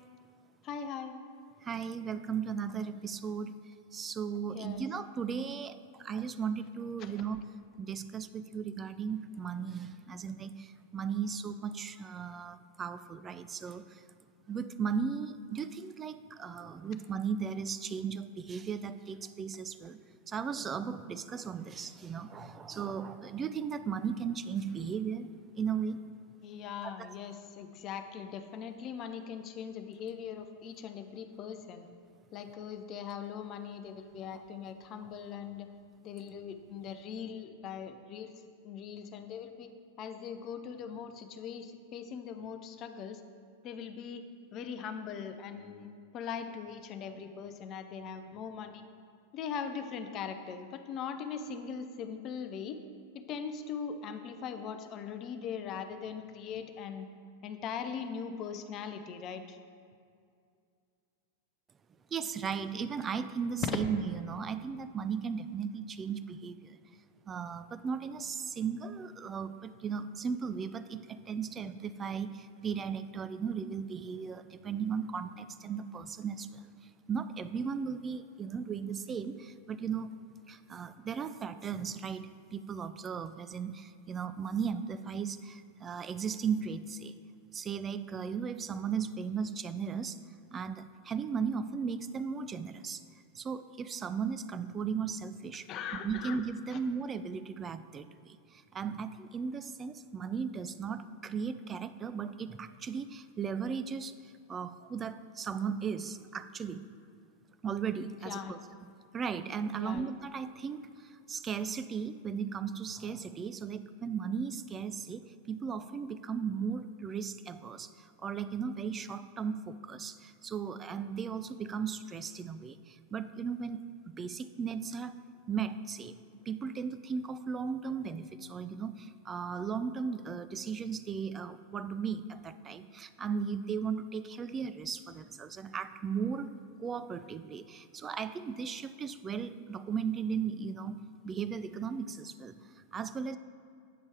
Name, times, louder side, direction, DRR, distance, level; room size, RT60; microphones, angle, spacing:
voice 1, 0.6-1.2 4.5-4.8 7.0-7.2 26.4-31.9 32.3-35.7 36.0-38.3 38.6-39.7 40.0-43.2 43.6-44.2 44.5-45.9 46.1-48.8 49.3-52.8 53.1-57.1 57.4-59.6 62.7-62.9 63.6-63.8 95.7-96.4 108.2-108.6 109.7-110.1, left 7 dB, 35° left, 8 dB, 0.6 m, -40 dB
voice 2, 1.6-3.6 3.9-7.5 7.8-14.0 14.5-20.0 20.3-25.3 25.5-26.0 26.8-27.1 34.3-34.4 62.1-66.8 67.3-80.1 80.5-87.1 87.5-90.2 90.5-93.0 93.3-104.1 104.5-106.9 107.6-125.2 125.5-126.1 126.5-136.5 136.8-142.6 142.9-143.4, right 6 dB, 20° right, 12 dB, 0.3 m, -36 dB
8.6 x 5.3 x 4.7 m, 2.3 s
figure-of-eight pair, 90°, 0 cm